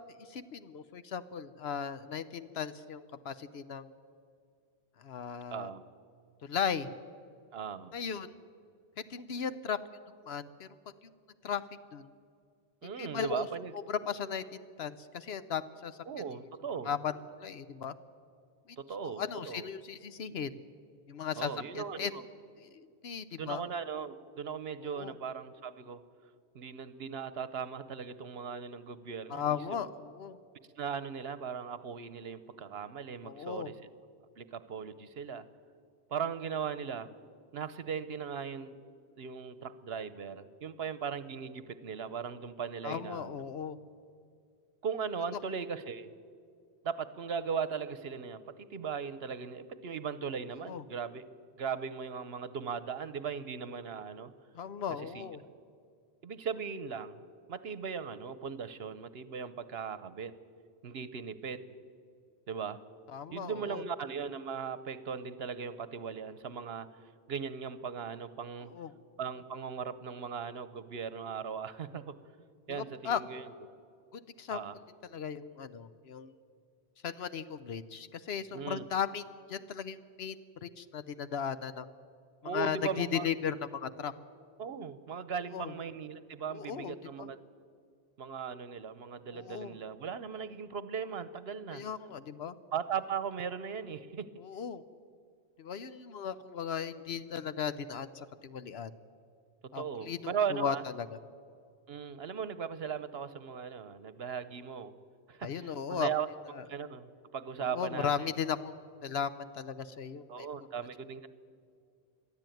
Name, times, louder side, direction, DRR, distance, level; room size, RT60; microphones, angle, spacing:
voice 1, 0.2-4.1 5.0-5.7 6.4-6.9 7.9-8.4 9.1-9.8 10.2-10.7 11.4-11.6 11.9-12.1 13.0-13.5 13.9-14.4 14.8-16.0 16.8-17.1 17.4-17.9 18.7-18.8 19.0-20.6 21.1-22.2 22.6-23.6 24.8-25.1 29.3-30.4 33.2-33.7 42.8-43.8 50.6-50.8 54.5-55.4 63.1-63.8 68.7-68.9 72.7-73.2 74.1-74.6 75.1-76.3 77.0-79.2 79.5-81.9 82.4-84.1 85.5-85.7 86.5-87.3 89.3-89.7 91.7-92.5 94.4-94.8 95.6-98.9 99.7-101.1 105.4-106.1 106.5-106.6 107.6-110.5, left 7 dB, 75° left, 13 dB, 1.0 m, -36 dB
voice 2, 5.5-5.8 7.5-7.9 12.8-13.7 16.1-16.9 18.8-19.7 21.4-22.2 23.4-26.0 26.5-29.8 30.8-33.7 34.4-35.5 36.1-37.1 37.5-38.8 39.1-43.3 44.8-46.1 46.8-51.2 51.6-54.3 55.0-55.3 56.2-57.2 57.5-60.3 60.8-61.7 62.5-62.8 63.3-66.9 67.3-68.7 69.2-72.2 72.7-73.5 74.5-74.7 78.5-78.9 82.4-83.3 84.6-87.4 88.2-91.8 92.7-94.3 99.7-100.8 101.9-104.9 105.3-106.3 106.7-108.3 110.3-111.3, right 6 dB, 70° right, 14 dB, 1.0 m, -38 dB
22.5 x 13.5 x 9.2 m, 2.2 s
omnidirectional pair, 1.1 m